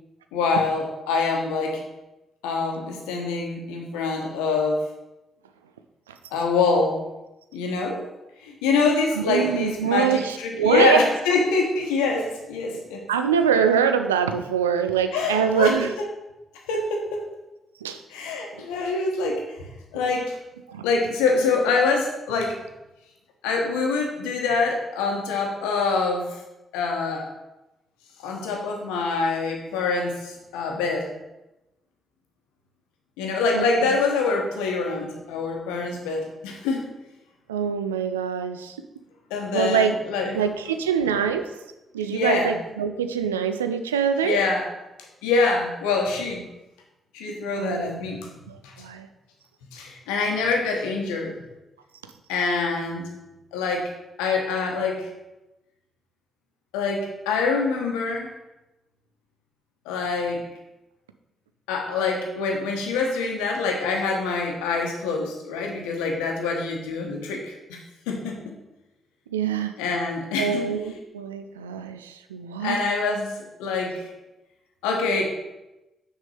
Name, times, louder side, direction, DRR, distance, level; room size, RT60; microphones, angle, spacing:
voice 1, 0.3-1.8 2.4-4.9 6.3-7.0 7.5-8.0 8.4-13.0 15.1-16.1 16.7-17.3 18.1-19.6 19.9-20.4 20.8-22.6 23.4-26.4 26.7-27.3 28.2-31.1 33.2-36.8 39.3-40.4 42.1-42.5 44.2-44.7 45.2-46.4 47.1-48.3 48.6-48.7 49.7-51.3 52.3-53.1 53.5-53.9 54.2-55.1 56.7-58.3 59.9-60.4 61.7-67.8 68.1-68.4 69.8-70.8 72.6-74.1 74.8-75.3, left 4 dB, 80° left, 1 dB, 1.0 m, -25 dB
voice 2, 9.3-11.0 13.1-15.9 17.8-18.0 20.7-20.8 33.5-33.6 37.5-38.8 39.5-39.9 40.3-41.4 41.9-44.4 47.6-48.0 48.5-49.1 69.3-69.7 70.4-72.8, right 7 dB, 90° right, 8 dB, 0.3 m, -24 dB
6.1 x 3.7 x 5.6 m, 0.98 s
hypercardioid pair, 40°, 0 cm